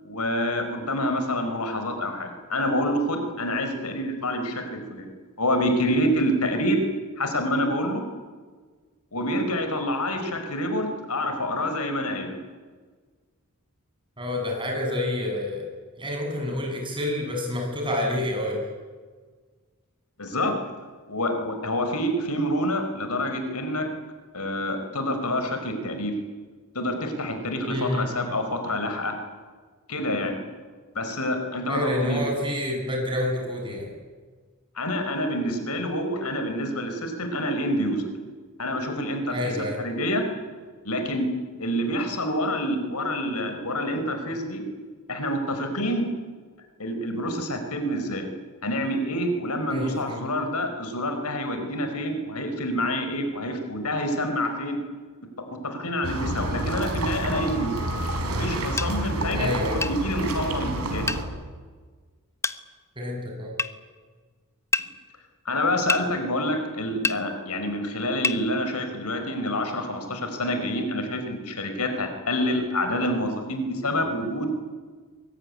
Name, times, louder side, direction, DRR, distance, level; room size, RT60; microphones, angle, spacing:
voice 1, 0.0-5.1 5.4-6.8 7.2-8.0 9.1-12.4 20.2-20.6 21.1-23.9 24.3-26.1 26.7-29.2 29.9-30.4 30.9-32.2 34.7-38.1 38.6-40.2 40.8-41.3 41.6-44.6 45.1-46.1 46.8-48.3 48.6-54.8 55.6-57.8 58.4-61.1 65.4-74.5, equal, 85° left, 6 dB, 4.7 m, -27 dB
voice 2, 14.2-15.7 16.0-18.6 27.7-28.0 31.7-33.9 39.3-39.8 49.7-50.2 59.3-59.8 63.0-63.5, left 1 dB, 25° right, 1 dB, 7.7 m, -28 dB
sound 1, 56.0-61.2, right 1 dB, 80° right, 5.1 m, -29 dB
sound 2, 58.8-58.9 59.8-60.0 61.1-61.2 62.4-62.6 63.6-63.7 64.7-64.9 65.9-66.1 67.0-67.2 68.2-68.4, left 3 dB, 15° left, 0.9 m, -26 dB
24.0 x 21.5 x 9.8 m, 1.5 s
head